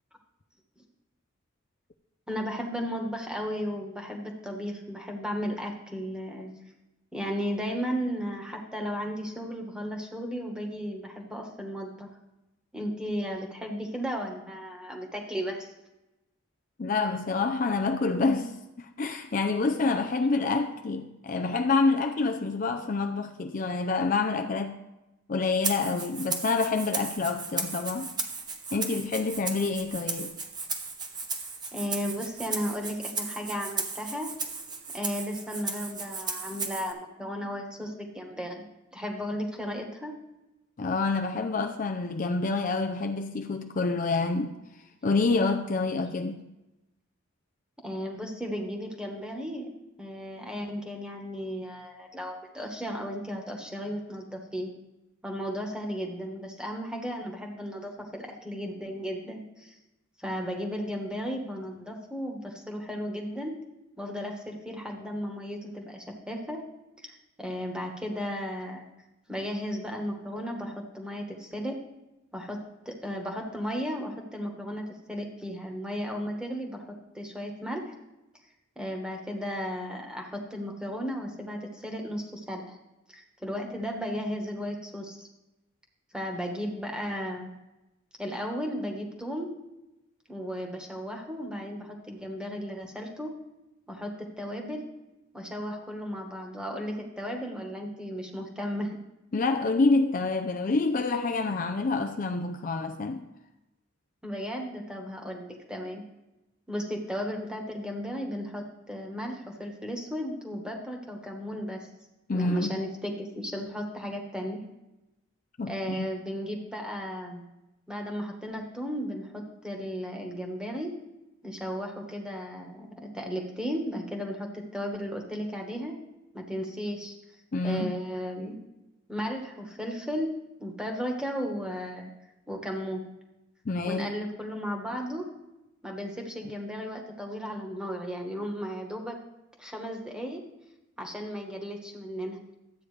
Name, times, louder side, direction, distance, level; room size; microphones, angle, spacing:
voice 1, 2.3-6.5 7.1-12.1 12.7-15.7 31.7-34.3 34.9-38.6 38.9-40.1 47.8-49.7 50.0-54.7 55.2-59.8 60.2-63.5 64.0-66.6 67.0-68.8 69.3-71.7 72.3-72.6 72.8-76.8 77.1-77.9 78.8-82.8 83.1-85.3 86.1-87.5 88.2-89.5 90.3-93.3 93.9-94.1 94.4-94.8 95.3-99.0 104.2-106.0 106.7-111.9 112.3-114.6 115.7-117.4 117.9-120.9 121.4-126.0 126.3-127.1 127.6-128.5 129.1-132.1 132.5-133.0 133.8-135.2 135.8-139.2 139.6-140.4 141.0-142.4, equal, 5° right, 1.3 m, -35 dB
voice 2, 16.8-24.8 25.3-28.1 28.7-30.3 40.8-44.6 45.0-46.4 99.3-103.2 112.3-112.8 115.6-116.1 127.5-128.0 133.7-134.1, left 3 dB, 40° left, 0.4 m, -27 dB
Rattle (instrument), 25.6-36.9, right 4 dB, 20° right, 0.8 m, -35 dB
12.5 x 8.5 x 3.3 m
head